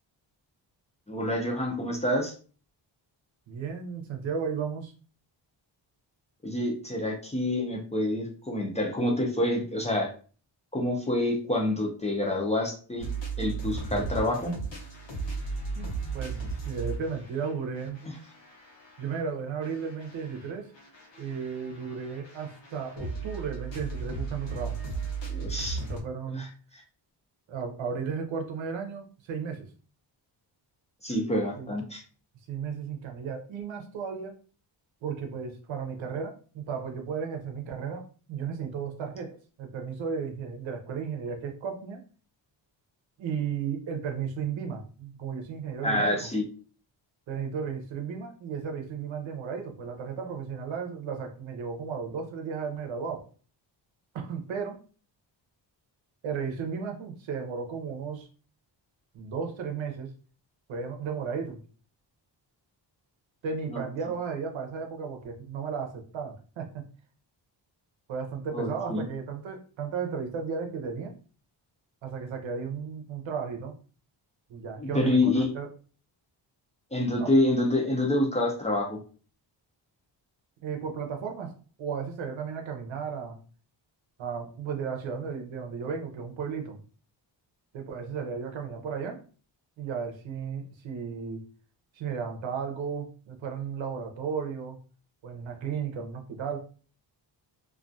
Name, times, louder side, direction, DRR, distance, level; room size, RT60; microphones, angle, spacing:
voice 1, 1.1-2.3 6.4-10.1 10.7-13.1 13.4-14.5 25.3-25.8 26.3-26.5 26.7-26.8 31.0-32.0 45.8-46.4 63.7-63.8 68.5-69.0 74.8-75.5 76.9-79.0, left 1 dB, 15° left, -1 dB, 0.4 m, -27 dB
voice 2, 3.5-4.9 15.7-18.0 19.0-20.7 21.2-24.8 25.9-26.5 27.5-29.7 31.6-31.7 32.5-34.3 35.0-42.0 43.2-46.3 47.3-53.2 54.1-54.8 56.2-58.3 59.1-60.1 60.7-61.6 63.4-66.8 68.1-71.1 72.0-73.8 74.5-75.7 77.2-77.3 80.6-81.5 81.8-83.4 84.2-86.8 87.7-89.2 89.8-91.4 91.9-94.8 95.2-96.7, right 6 dB, 85° right, 3 dB, 0.7 m, -34 dB
sound 1, 13.0-19.2 19.6-26.0, right 4 dB, 70° left, 0.9 m, -36 dB
2.4 x 2.2 x 2.6 m, 0.39 s
wide cardioid pair, 150°, 45 cm